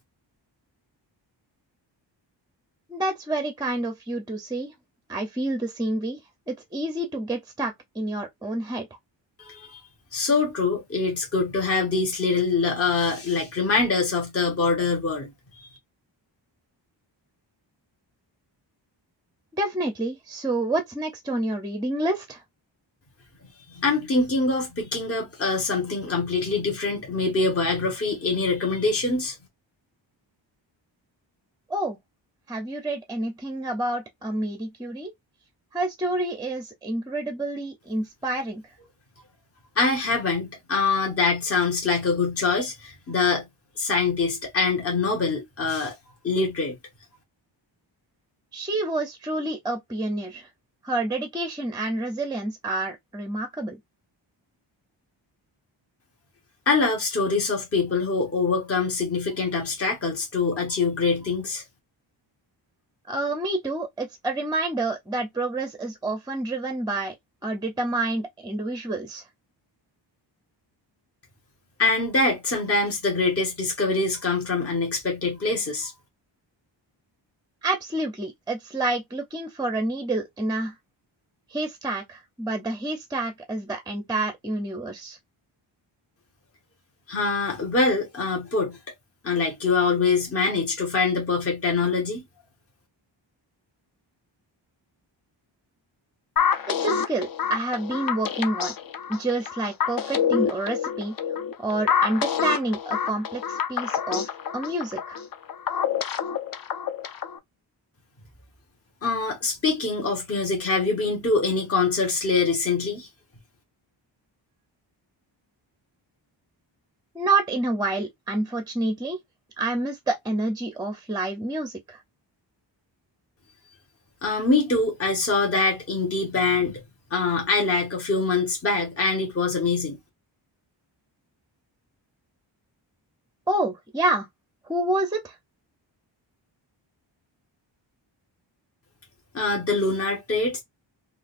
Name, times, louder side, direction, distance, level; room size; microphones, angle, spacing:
voice 1, 2.9-4.7 5.1-6.2 6.5-8.9 19.6-22.4 31.7-32.0 32.5-35.1 35.7-38.6 48.5-50.5 50.8-53.8 63.1-67.1 67.4-69.2 77.6-80.7 81.5-85.2 96.8-98.7 99.1-101.2 101.6-105.2 117.1-119.2 119.6-122.0 133.5-134.3 134.7-135.3, right 2 dB, 10° right, 0.6 m, -28 dB
voice 2, 9.4-9.8 10.1-15.3 15.6-15.7 23.7-29.3 39.7-43.4 43.8-45.9 46.2-46.7 56.7-61.6 71.8-75.9 87.1-88.8 89.2-92.2 109.0-113.1 124.2-126.8 127.1-130.0 139.3-140.6, left 4 dB, 30° left, 1.2 m, -24 dB
sound 1, 96.4-107.4, left 8 dB, 50° left, 0.5 m, -27 dB
3.7 x 2.5 x 2.5 m
wide cardioid pair, 150°, 46 cm